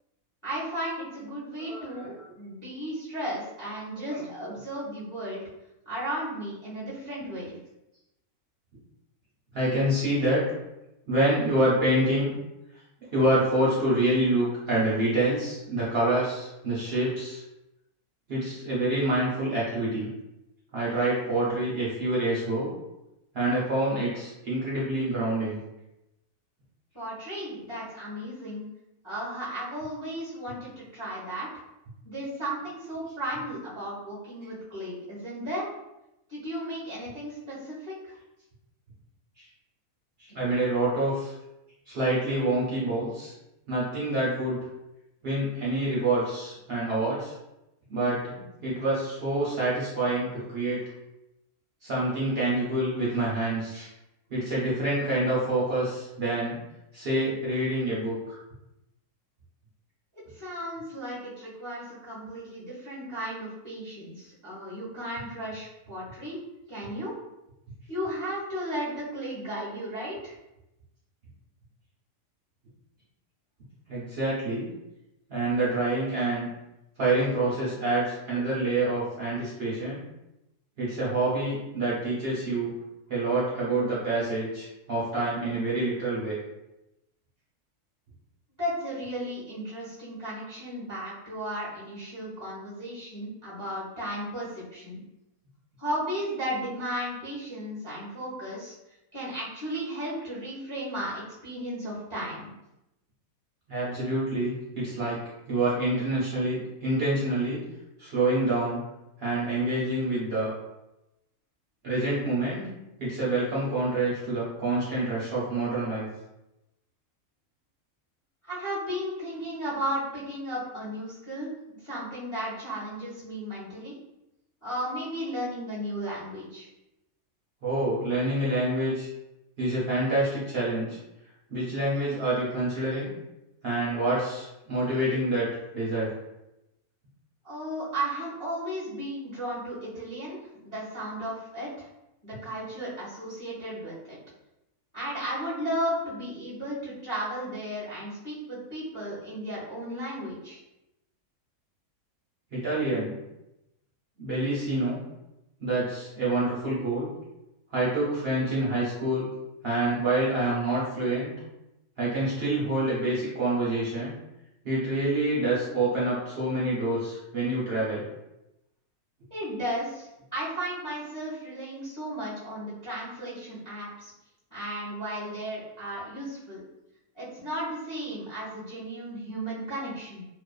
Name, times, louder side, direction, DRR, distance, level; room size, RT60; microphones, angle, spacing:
voice 1, 0.4-5.4 5.8-7.6 26.9-28.7 29.0-31.5 32.0-35.7 36.3-38.2 60.3-66.4 66.7-67.1 67.9-70.4 88.6-95.0 95.8-98.7 99.1-102.5 118.4-123.9 124.6-126.7 137.4-140.4 140.6-141.9 142.2-144.2 144.9-150.6 169.3-174.1 174.5-176.6 177.2-180.3, equal, 20° left, -7 dB, 0.5 m, -35 dB
voice 2, 1.7-2.1 4.0-4.2 9.5-10.4 11.1-12.3 13.1-17.4 18.3-20.1 20.7-22.7 23.3-25.6 40.3-41.3 41.9-43.3 43.7-44.6 45.2-47.3 47.9-50.8 51.8-53.9 54.3-56.6 56.9-58.4 73.9-74.7 75.3-76.5 77.0-80.0 80.8-82.7 83.1-86.4 103.7-105.2 105.4-107.6 108.0-108.8 109.2-110.5 111.8-112.6 113.0-116.1 127.6-129.1 129.6-131.0 131.5-133.1 133.6-135.5 135.7-136.1 152.5-153.2 154.2-155.0 155.6-157.1 157.7-159.3 159.6-161.3 162.0-164.1 164.6-168.0, right 1 dB, 55° right, -7 dB, 0.7 m, -27 dB
2.4 x 2.4 x 2.2 m, 0.90 s
omnidirectional pair, 1.6 m